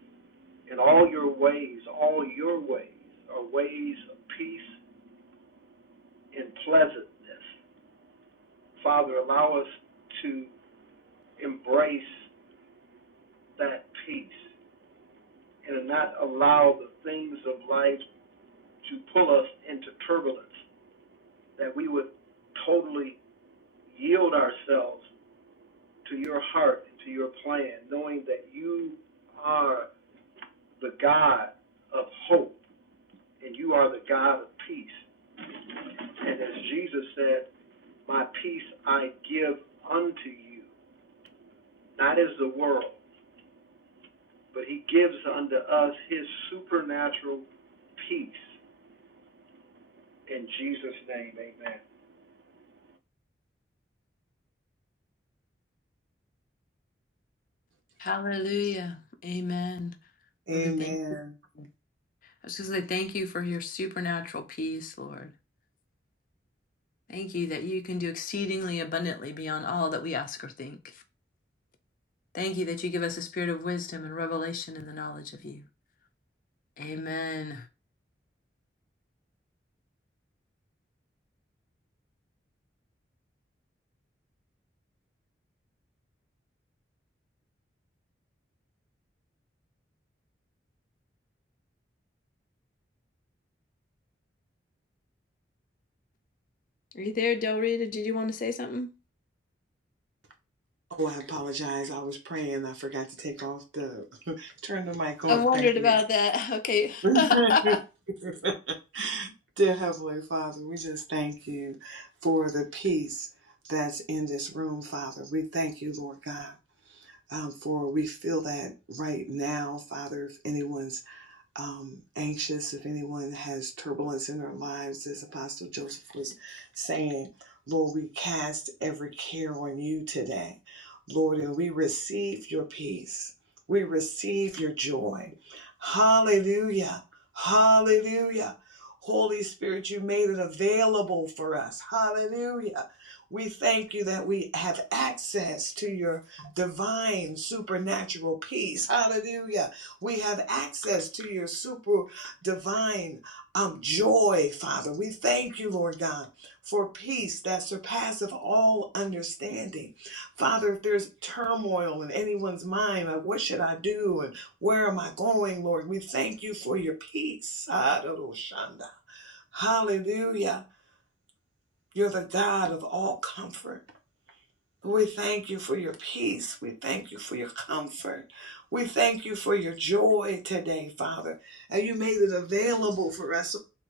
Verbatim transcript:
In all your ways, all your ways are ways of peace and pleasantness. Father, allow us to embrace that peace and not allow the things of life to pull us into turbulence, that we would totally yield ourselves to your heart and to your plan, knowing that you are the God of hope and you are the God of peace. And as Jesus said, my peace I give unto you, not as the world, but he gives unto us his supernatural peace. In Jesus' name, amen. Hallelujah. Amen. Amen. I was just going to say thank you for your supernatural peace, Lord. Thank you that you can do exceedingly abundantly beyond all that we ask or think. Thank you that you give us a spirit of wisdom and revelation in the knowledge of you. Amen. Are you there, Del Rita? Did you want to say something? Oh, I apologize. I was praying. I forgot to take off the, turn the mic on. I wondered about that. Okay. Dear Heavenly Father, we just thank you for the peace that's in this room, Father. We thank you, Lord God, um, for we feel that right now, Father. If anyone's um, anxious, if anyone has turbulence in their lives, as Apostle Joseph was saying, Lord, we cast every care on you today, Lord, and we receive your peace. We receive your joy. Hallelujah. Hallelujah. Holy Spirit, you made it available for us. Hallelujah. We thank you that we have access to your divine supernatural peace. Hallelujah. We have access to your super divine um, joy, Father. We thank you, Lord God, for peace that surpasses all understanding. Father, if there's turmoil in anyone's mind, like what should I do and where am I going, Lord, we thank you for your peace. Hallelujah. You're the God of all comfort. We thank you for your peace. We thank you for your comfort. We thank you for your joy today, Father. And you made it available for us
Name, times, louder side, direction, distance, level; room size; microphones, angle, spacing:
voice 1, 0.6-2.9 3.3-4.8 6.3-7.6 8.8-9.8 10.1-10.5 11.4-12.3 13.6-14.5 15.6-18.0 18.8-20.6 21.6-22.0 22.5-23.2 23.9-25.0 26.1-28.9 29.3-29.9 30.4-30.5 30.8-31.5 31.9-32.5 33.4-35.0 35.4-37.4 38.1-39.6 39.8-40.6 42.0-42.9 44.5-47.4 48.0-48.6 50.3-51.8, right 3 dB, 65° right, 0.5 m, -27 dB
voice 2, 58.0-60.0 60.5-61.0 61.6-61.7 62.4-65.3 67.1-70.8 72.3-75.6 76.8-77.6 96.9-98.9 105.3-107.8, left 4 dB, 45° left, 0.5 m, -29 dB
voice 3, 60.5-61.4 100.9-105.9 107.0-107.8 108.2-113.3 113.6-116.5 117.3-127.3 127.7-133.3 133.7-137.0 137.3-138.5 138.8-170.6 171.9-173.8 174.8-183.6, right 1 dB, 85° right, 1.0 m, -29 dB
3.4 x 2.5 x 2.9 m
head